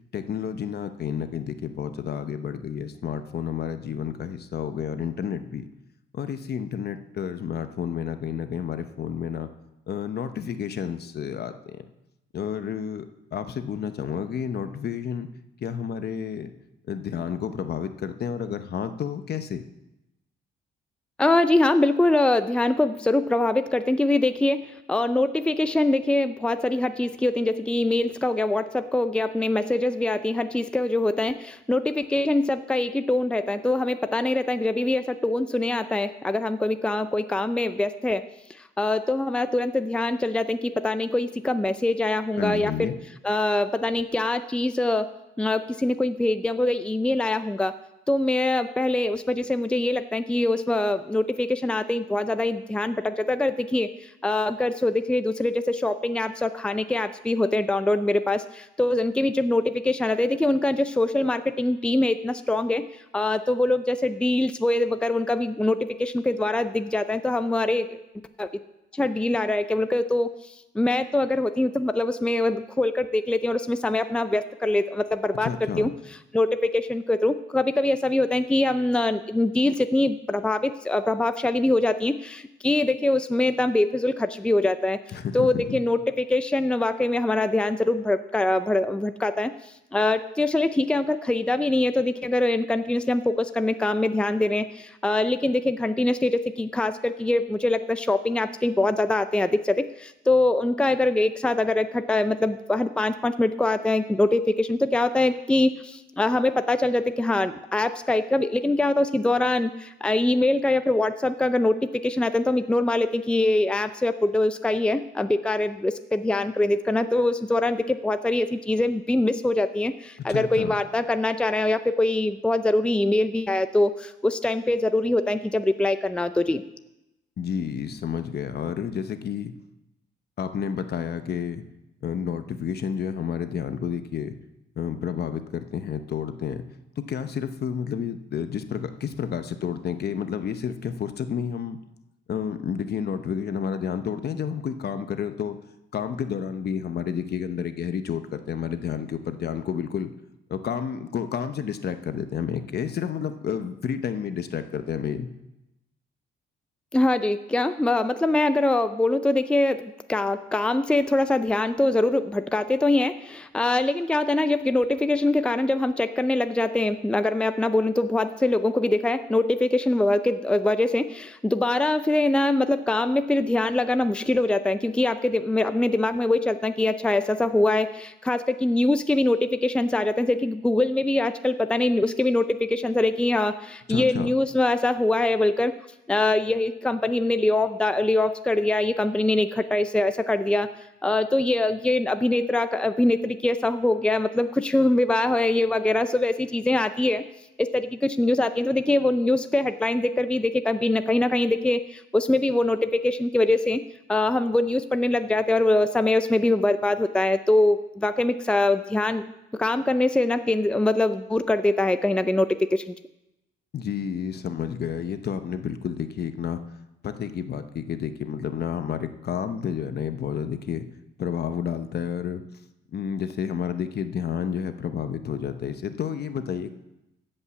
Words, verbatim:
Technology ना कहीं न कहीं देखिए बहुत ज़्यादा आगे बढ़ गई है। स्मार्टफ़ोन हमारे जीवन का हिस्सा हो गए और इंटरनेट भी। और इसी इंटरनेट स्मार्टफ़ोन में ना कहीं न कहीं हमारे फ़ोन में ना अ, नोटिफ़िकेशंस आते हैं। और आपसे पूछना चाहूँगा कि नोटिफ़िकेशन क्या हमारे अ, ध्यान को प्रभावित करते हैं और अगर हाँ, तो कैसे? अ, जी हाँ, बिल्कुल अ, ध्यान को ज़रूर प्रभावित करते हैं क्योंकि देखिए अ, नोटिफ़िकेशन देखिए बहुत सारी हर चीज़ की होती हैं, जैसे कि ईमेल्स का हो गया, व्हाट्सएप का हो गया, अपने मैसेजेस भी आती हैं, हर चीज़ का जो होता है, नोटिफ़िकेशन सबका एक ही टोन रहता है, तो हमें पता नहीं रहता है कि जभी भी ऐसा टोन सुने आता है, अगर हम कभी का कोई काम में व्यस्त है अ, तो हमारा तुरंत ध्यान चल जाता है कि पता नहीं कोई किसी का मैसेज आया हाँ होगा जी, या हाँ फिर जी। अ, पता नहीं क्या चीज़ अ, अ, किसी ने कोई भेज दिया, कोई ईमेल आया होगा। तो मैं पहले उस वज़ह से मुझे ये लगता है कि उस व नोटिफ़िकेशन आते ही बहुत ज़्यादा ही ध्यान भटक जाता है। अगर देखिए अ, अगर सो देखिए दूसरे जैसे शॉपिंग ऐप्स और खाने के ऐप्स भी होते हैं डाउनलोड मेरे पास, तो उनके भी जब नोटिफ़िकेशन आते हैं, देखिए उनका जो सोशल मार्केटिंग टीम है इतना स्ट्रॉन्ग है अ, तो वो लोग जैसे डील्स वो ये वगैरह उनका भी नोटिफ़िकेशन के द्वारा दिख जाता है, तो हमारे अ, अच्छा डील आ रहा है क्या बोल के तो मैं तो अगर होती हूँ तो मतलब उसमें वो खोल कर देख लेती हूँ और उसमें समय अपना व्यस्त कर लेती मतलब अच्छा, बर्बाद अच्छा। करती हूँ। नोटिफ़िकेशन के थ्रू। कभी-कभी ऐसा भी होता है कि हम अ, डील्स इतनी प्रभावित अ, प्रभावशाली भी हो जाती हैं कि देखिए उसमें इतना बेफिज़ूल खर्च भी हो जाता है। तो देखिए नोटिफ़िकेशन वाक़ई में हमारा ध्यान ज़रूर भटका भड़ भटकाता है। अ, तो चलिए ठीक है अगर खरीदा भी नहीं है तो देखिए अगर इन कंटीन्यूअसली हम फ़ोकस करने काम में ध्यान दे रहे हैं अ, लेकिन देखिए कंटीन्यूअसली जैसे कि ख़ासकर कि ये मुझे लगता है शॉपिंग ऐप्स के बहुत ज़्यादा आते हैं अधिक से अधिक। तो उनका अगर एक साथ अगर इकट्ठा मतलब हर पाँच पाँच मिनट को आता है नोटिफ़िकेशन तो क्या होता है कि अ, हमें पता चल जाता है कि हाँ, ऐप्स का एक कभी लेकिन क्या होता है उसके दौरान अ, ईमेल का या फिर व्हाट्सएप का अगर नोटिफ़िकेशन आता है तो हम इग्नोर मार लेते हैं कि ये ऐप्स या फ़ुड उसका ही है, अ, बेकार है इस पे ध्यान केंद्रित करना। तो उस दौरान देखिए बहुत सारी ऐसी चीज़ें भी मिस हो जाती हैं। अच्छा, अगर कोई अच्छा। वार्ता करना चाह रहे हो या फिर कोई बहुत ज़रूरी ईमेल भी आया तो उस टाइम पे ज़रूरी होता है कि जब रिप्लाई करना हो तो। जी। जी, समझ गया। और जैसे कि आपने बताया कि अ, नोटिफ़िकेशन जो है हमारे ध्यान को देखिए अ, प्रभावित करते हैं, तोड़ते हैं। तो क्या सिर्फ़ मतलब ये अ, जिस प्रकार किस प्रकार से तोड़ते हैं कि मतलब ये सिर्फ़ क्या फुर्सत में ही हम अ, देखिए नोटिफ़िकेशन हमारा ध्यान तोड़ते हैं, जब हम कोई काम कर रहे हो तो काम के दौरान भी हमारे देखिए अंदर एक गहरी चोट करते हैं, हमारे ध्यान के ऊपर, ध्यान को बिल्कुल अ, काम को काम से डिस्ट्रैक्ट कर देते हैं हमें, कि सिर्फ़ मतलब अ, फ्री टाइम में डिस्ट्रैक्ट करते हैं हमें ये? हाँ जी, क्या? म मतलब मैं अगर अ, बोलूँ तो देखिए का काम से थोड़ा-सा ध्यान तो ज़रूर भटकाते तो ही हैं। अ, लेकिन क्या होता है ना जब ये नोटिफ़िकेशन के कारण जब हम चेक करने लग जाते हैं, अगर मैं अपना बोलूँ तो बहुत से लोगों को भी देखा है नोटिफ़िकेशन व के अ, वजह से दोबारा फिर ना मतलब काम में फिर ध्यान लगाना मुश्किल हो जाता है क्योंकि आपके दि में अपने दिमाग में वही चलता है कि अच्छा ऐसा-ऐसा हुआ है। ख़ासकर कि न्यूज़ के भी नोटिफ़िकेशंस आ जाते हैं, जैसे कि गूगल में भी आजकल पता नहीं उसके भी नोटिफ़िकेशंस आ रहे हैं कि हाँ, अच्छा, ये अच्छा। न्यूज़ में ऐसा हुआ है बोलकर अ, यही कंपनी ने ले ऑफ दा ले ऑफ्स कर दिया, ये कंपनी ने इकट्ठा इसे ऐसा कर दिया। अ, तो ये ये अभिनेत्रा का अभिनेत्री की ऐसा हो गया मतलब कुछ विवाह है ये वगैरह सब ऐसी चीज़ें आती है। इस तरीके की कुछ न्यूज़ आती हैं, तो देखिए वो न्यूज़ के हेडलाइन देखकर भी देखिए कभी न कहीं न कहीं देखिए उसमें भी वो नोटिफ़िकेशन की वज़ह से अ, हम वो न्यूज़ पढ़ने लग जाते हैं और वो समय उसमें भी बर्बाद होता है। तो वाक़ई में स ध्यान काम करने से ना केंद्र मतलब दूर कर देता है कहीं न कहीं नोटिफ़िकेशन। जी। जी, समझ गया। ये तो आपने बिल्कुल देखिए एक ना पते की बात की कि देखिए मतलब ना हमारे काम पे जो है ना ये बहुत ज़्यादा देखिए प्रभाव डालता है। और उम, जैसे हमारा देखिए ध्यान जो है प्रभावित हो जाता है इससे। तो ये बताइए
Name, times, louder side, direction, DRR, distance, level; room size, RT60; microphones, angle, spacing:
voice 1, 0.1-5.6 6.1-9.5 9.9-11.9 12.3-15.3 15.6-16.5 16.9-19.6 42.4-43.0 75.4-75.9 85.1-85.8 120.2-120.8 127.4-129.5 130.4-131.6 132.0-134.4 134.8-136.6 137.0-141.8 142.3-145.6 145.9-150.1 150.5-155.3 183.9-184.3 213.7-216.6 217.0-220.9 221.2-222.4 222.9-226.7, left 8 dB, 55° left, 10 dB, 0.9 m, -30 dB
voice 2, 21.2-38.2 38.8-42.9 43.2-45.1 45.4-47.7 48.1-53.9 54.2-62.8 63.1-68.0 68.4-68.5 68.9-70.3 70.7-75.5 75.8-75.9 76.3-85.0 85.3-89.5 89.9-111.8 112.0-126.6 156.9-185.7 186.1-190.7 191.0-197.2 197.6-203.8 204.1-209.2 209.5-212.9, left 2 dB, 5° left, 10 dB, 0.5 m, -23 dB
15.5 x 5.5 x 7.0 m, 0.92 s
cardioid pair, 90°, 20 cm